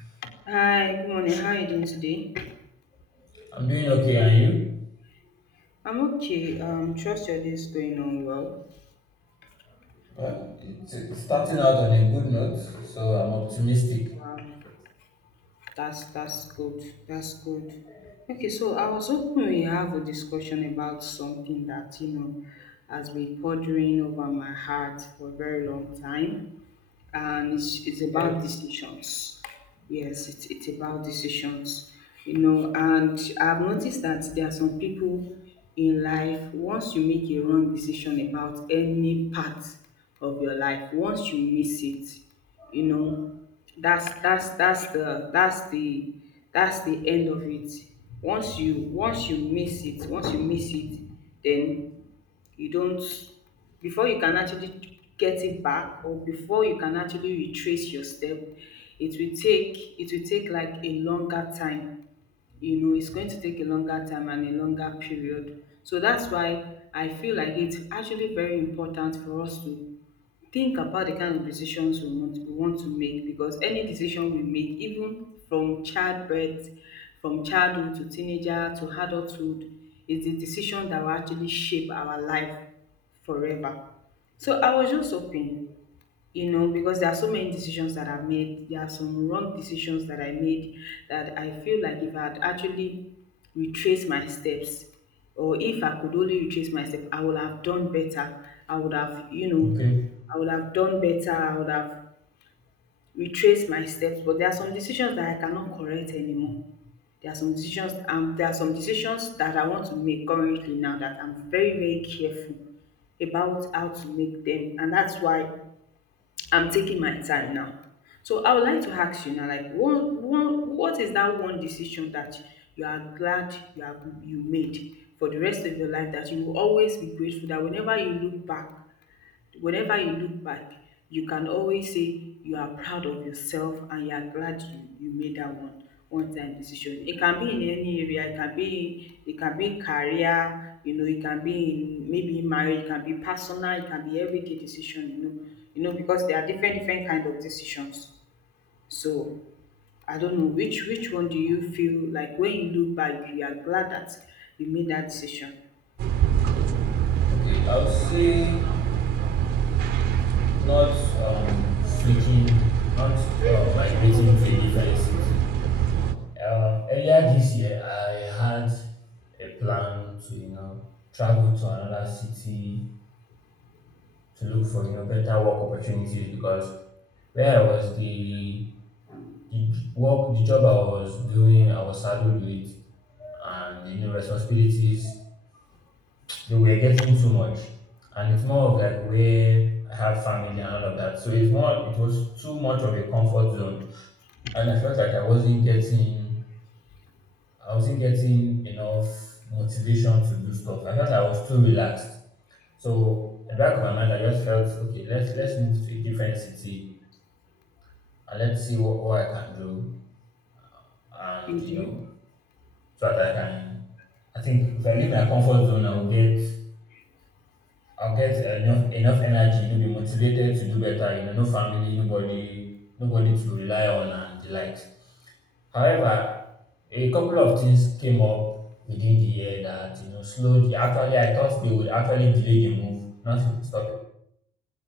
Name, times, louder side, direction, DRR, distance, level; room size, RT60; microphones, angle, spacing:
voice 1, 0.5-2.5 5.8-8.5 14.2-14.5 15.8-17.7 18.3-26.3 27.1-29.6 29.9-30.3 30.6-35.2 35.8-39.7 40.2-42.2 42.7-43.1 43.8-46.1 46.5-47.8 48.2-51.0 51.4-51.8 52.6-53.3 53.8-54.7 55.2-61.9 62.6-65.5 65.8-66.6 66.9-69.8 70.5-75.2 75.5-76.5 76.8-79.6 80.1-82.5 83.3-83.8 84.4-85.5 86.3-93.0 93.5-94.8 95.4-99.8 100.3-101.9 103.1-106.5 107.2-112.6 113.2-115.5 116.4-117.7 118.2-124.7 125.2-128.6 129.5-130.6 131.1-132.2 132.4-135.7 136.1-145.3 145.7-148.1 148.9-149.3 150.1-154.0 154.3-155.5 194.4-194.6 211.5-212.0 216.9-217.0, left 7 dB, 75° left, 5 dB, 4.8 m, -27 dB
voice 2, 3.3-4.8 10.2-14.1 14.6-14.7 17.9-18.1 18.4-18.5 28.1-28.4 42.6-42.8 99.6-100.0 157.3-159.3 160.5-166.0 166.4-168.9 169.4-170.8 171.1-172.8 174.4-176.7 177.3-178.7 179.1-182.7 183.2-185.2 186.3-187.7 188.1-194.1 194.5-196.4 197.6-202.1 202.8-206.9 208.3-210.0 211.1-212.0 213.0-213.9 214.3-216.6 218.0-222.7 223.0-224.8 225.7-226.4 226.9-228.5 228.8-233.9, left 2 dB, 25° left, 3 dB, 7.3 m, -23 dB
sound 1, 156.0-166.1, right 9 dB, 75° right, 4.0 m, -23 dB
24.0 x 21.5 x 7.7 m, 0.72 s
cardioid pair, 110°, 17 cm